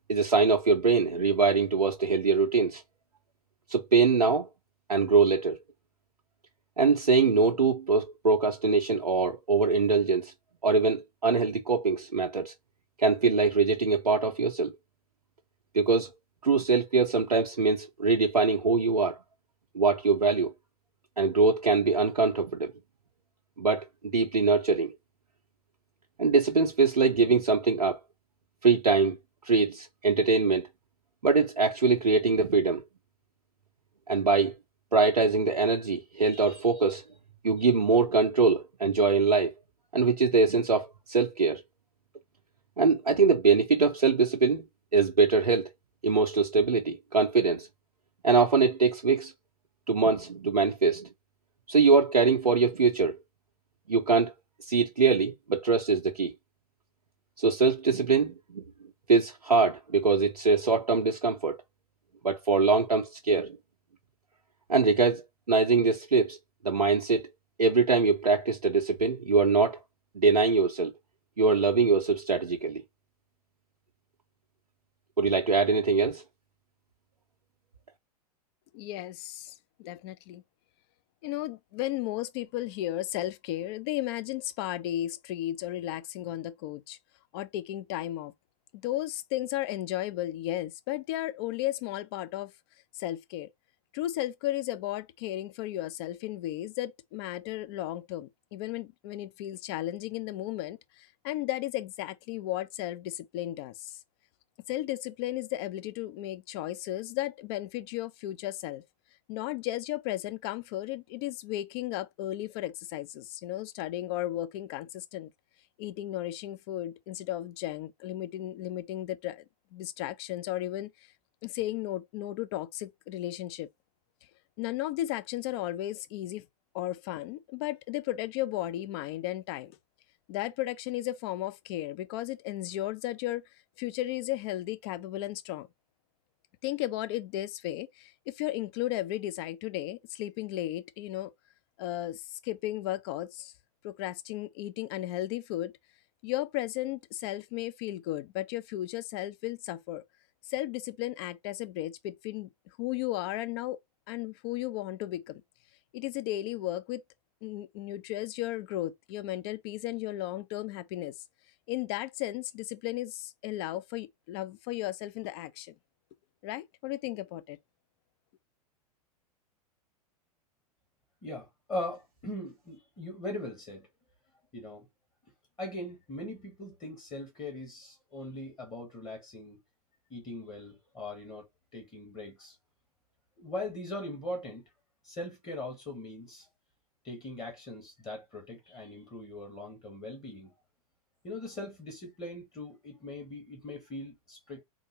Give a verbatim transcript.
is a sign of your brain rewiring towards the healthier routines. So pain now and grow later. And saying no to pro- procrastination or overindulgence or even unhealthy coping methods can feel like rejecting a part of yourself, because true self-care sometimes means redefining who you are, what you value, and growth can be uncomfortable but deeply nurturing. And discipline feels like giving something up: free time, treats, entertainment, but it's actually creating the freedom. And by prioritizing the energy, health, or focus, you give more control and joy in life, and which is the essence of self care. And I think the benefit of self discipline is better health, emotional stability, confidence, and often it takes weeks to months to manifest. So you are caring for your future. You can't see it clearly, but trust is the key. So self discipline feels hard because it's a short term discomfort, but for long term scare. And recognizing these flips the mindset: every time you practice the discipline, you are not denying yourself, you are loving yourself strategically. Would you like to add anything else? Yes, definitely. You know, when most people hear self care, they imagine spa days, treats, or relaxing on the couch, or taking time off. Those things are enjoyable, yes, but they are only a small part of self care. True self care is about caring for yourself in ways that matter long term, even when, when it feels challenging in the moment, and that is exactly what self discipline does. Self discipline is the ability to make choices that benefit your future self, not just your present comfort. It, it is waking up early for exercises, you know, studying or working consistent, eating nourishing food instead of junk, limiting limiting the tra- distractions, or even saying no no to toxic relationship. None of these actions are always easy or fun, but they protect your body, mind, and time. That protection is a form of care because it ensures that your future is a healthy, capable, and strong. Think about it this way: if you include every desire today, sleeping late, you know, uh, skipping workouts, procrastinating, eating unhealthy food, your present self may feel good, but your future self will suffer. Self discipline act as a bridge between who you are and now and who you want to become. It is a daily work with n- nurtures your growth, your mental peace, and your long term happiness. In that sense, discipline is a love for love for yourself in the action, right? What do you think about it? Yeah, uh, you very well said. You know, again, many people think self care is only about relaxing, eating well, or you know, taking breaks. While these are important, self care also means taking actions that protect and improve your long term well being. You know, the self discipline through it may be it may feel strict,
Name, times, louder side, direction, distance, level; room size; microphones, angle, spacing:
voice 1, 0.1-2.8 3.7-4.5 4.9-5.6 6.8-10.3 10.6-12.5 13.0-14.7 15.7-16.1 16.4-19.2 19.7-20.5 21.2-22.7 23.6-24.9 26.2-28.0 28.6-29.2 29.4-30.7 31.2-32.8 34.1-34.6 34.9-37.0 37.4-39.5 39.9-41.6 42.8-44.6 44.9-45.7 46.0-47.7 48.2-49.3 49.9-51.1 51.7-53.2 53.9-54.3 54.7-56.3 57.4-58.6 59.1-61.6 62.2-63.6 64.7-65.2 65.5-66.4 66.6-67.3 67.6-69.8 70.1-70.9 71.4-72.8 75.2-76.2, right 4 dB, 85° right, 0.5 m, -23 dB
voice 2, 78.7-80.4 81.2-87.0 87.3-88.3 88.7-92.5 92.9-93.5 93.9-104.0 104.7-108.8 109.3-115.3 115.8-119.4 119.7-120.9 121.4-123.7 124.6-126.5 126.7-129.7 130.3-133.4 133.8-135.7 136.6-141.3 141.8-143.5 143.8-145.7 146.2-150.0 150.4-152.5 152.8-153.8 154.1-155.4 155.9-157.0 157.4-161.1 161.7-165.7 166.4-167.6, left 14 dB, 40° left, 0.4 m, -34 dB
voice 3, 171.2-173.9 174.5-174.9 175.6-179.6 180.1-181.5 181.7-182.5 183.4-184.6 185.0-186.5 187.0-190.5 191.2-194.6, left 1 dB, 20° left, 1.3 m, -40 dB
3.7 x 2.5 x 2.9 m
figure-of-eight pair, 95°, 20 cm